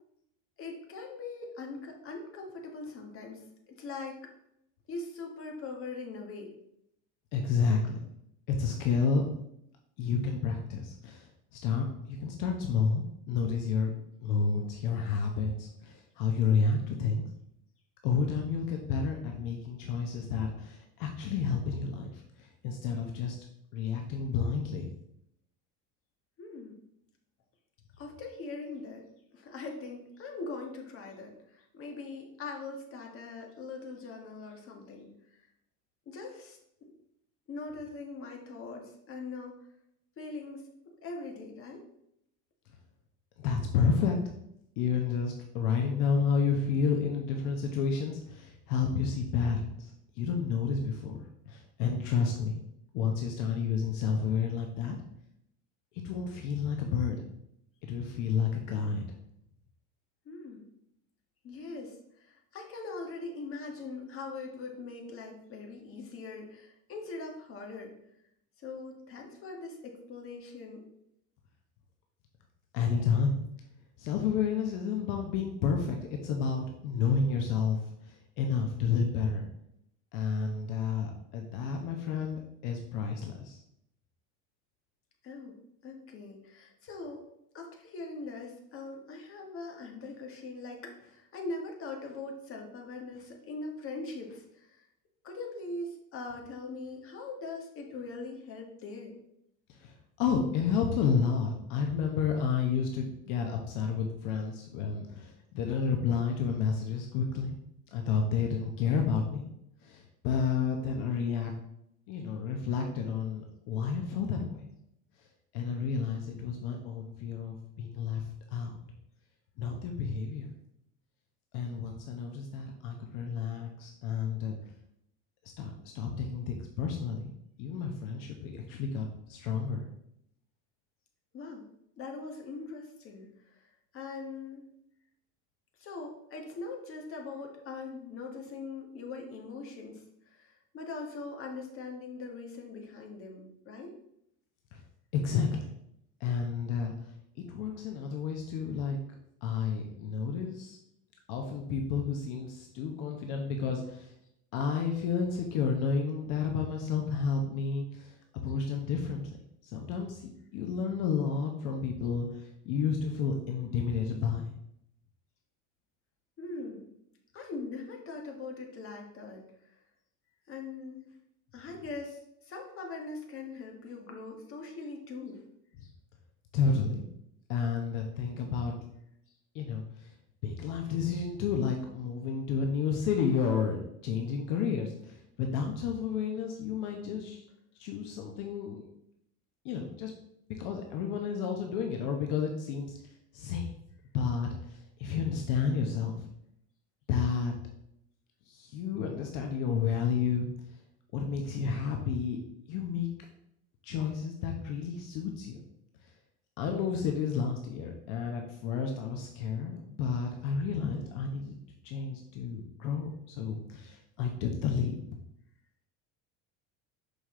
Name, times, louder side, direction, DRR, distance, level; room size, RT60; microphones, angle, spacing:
voice 1, 0.6-4.3 4.9-6.5 26.4-26.8 28.0-29.0 29.3-35.4 36.1-36.9 37.5-39.6 40.2-40.7 41.0-41.8 60.2-60.7 61.4-67.9 68.6-70.8 85.2-85.6 85.8-87.2 87.5-94.9 95.2-99.1 131.3-131.6 132.0-133.7 133.9-134.7 135.8-143.9 166.4-166.9 167.3-169.7 170.5-171.1 171.5-175.4 175.8-175.9 179.3-179.4, left 3 dB, 40° left, 2 dB, 1.5 m, -42 dB
voice 2, 7.3-8.0 8.5-9.3 10.0-11.3 11.6-13.9 14.2-17.2 18.0-23.4 23.7-24.9 43.4-44.2 44.8-51.2 51.5-52.6 52.9-55.0 56.0-57.2 57.8-59.0 72.7-73.4 74.0-76.0 76.2-77.8 78.0-79.5 80.1-83.6 99.8-99.9 100.2-107.6 107.9-109.5 109.8-111.5 112.1-114.5 115.5-118.2 118.5-118.8 119.6-120.5 121.5-124.6 125.6-127.3 127.6-129.8 145.1-145.7 146.2-146.9 147.5-149.0 149.4-150.8 151.3-154.1 154.5-159.2 159.6-164.5 176.5-177.0 177.5-178.7 179.5-179.8 180.4-187.4 187.8-188.8 189.6-190.1 190.6-193.0 193.3-193.7 194.1-196.2 197.1-197.5 198.5-200.5 201.1-202.4 202.7-203.1 203.8-205.6 206.6-211.6 211.8-214.9, left 6 dB, 70° left, 3 dB, 1.0 m, -31 dB
6.5 x 5.1 x 3.7 m, 0.76 s
cardioid pair, 135°, 33 cm